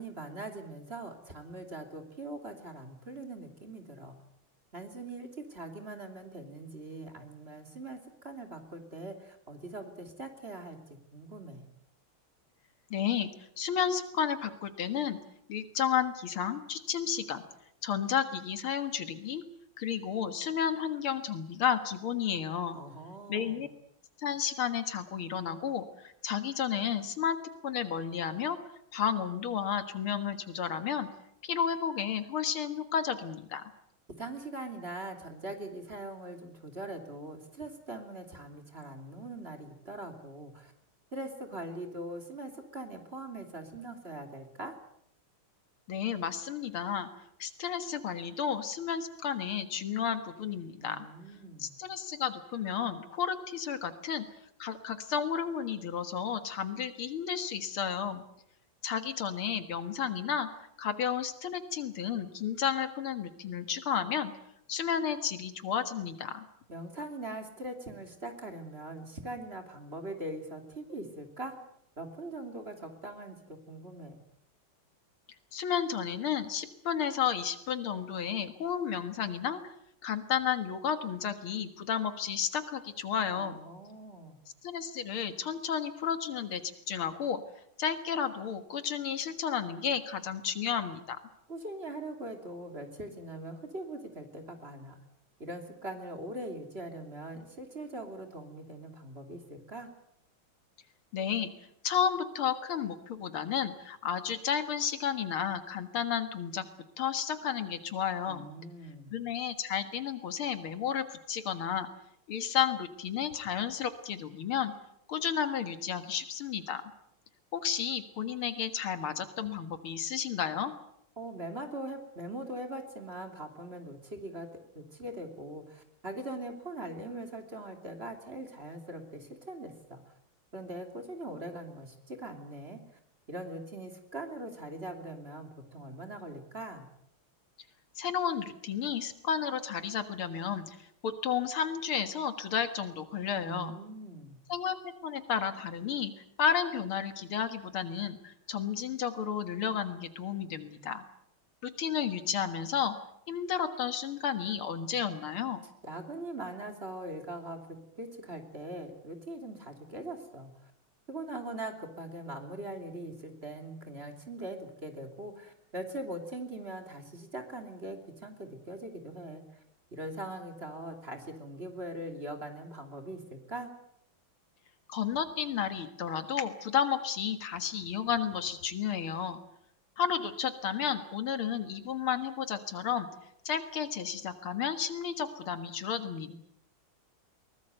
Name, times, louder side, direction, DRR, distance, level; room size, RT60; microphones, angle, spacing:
voice 1, 0.0-4.2 4.7-10.8 11.1-11.7 22.7-23.7 34.1-40.7 41.1-44.8 50.8-51.8 66.7-71.6 72.0-74.2 83.3-84.4 91.5-95.0 95.4-99.9 108.2-109.1 121.2-130.0 130.5-132.8 133.3-136.9 143.4-144.4 155.8-160.7 161.1-169.4 169.9-173.7 186.3-186.4, right 1 dB, 30° right, 4 dB, 3.1 m, -42 dB
voice 2, 12.9-13.3 13.6-15.2 15.5-17.4 17.8-19.4 19.8-22.8 23.3-23.7 24.2-27.4 27.6-28.6 28.9-31.1 31.4-33.6 45.9-47.1 47.4-51.1 51.6-54.3 54.6-58.2 58.8-60.5 60.8-64.3 64.7-66.5 75.5-79.6 80.0-83.6 84.6-86.6 86.9-87.4 87.8-91.2 101.1-101.5 101.8-106.7 107.0-108.5 109.1-111.9 112.3-114.7 115.1-116.8 117.5-120.7 138.0-140.8 141.0-143.7 144.5-144.8 145.0-146.1 146.4-151.0 151.6-152.9 153.3-155.6 174.9-179.4 180.0-183.1 183.5-186.3, left 8 dB, 80° left, 10 dB, 2.5 m, -32 dB
22.5 x 20.0 x 8.0 m, 0.74 s
omnidirectional pair, 2.3 m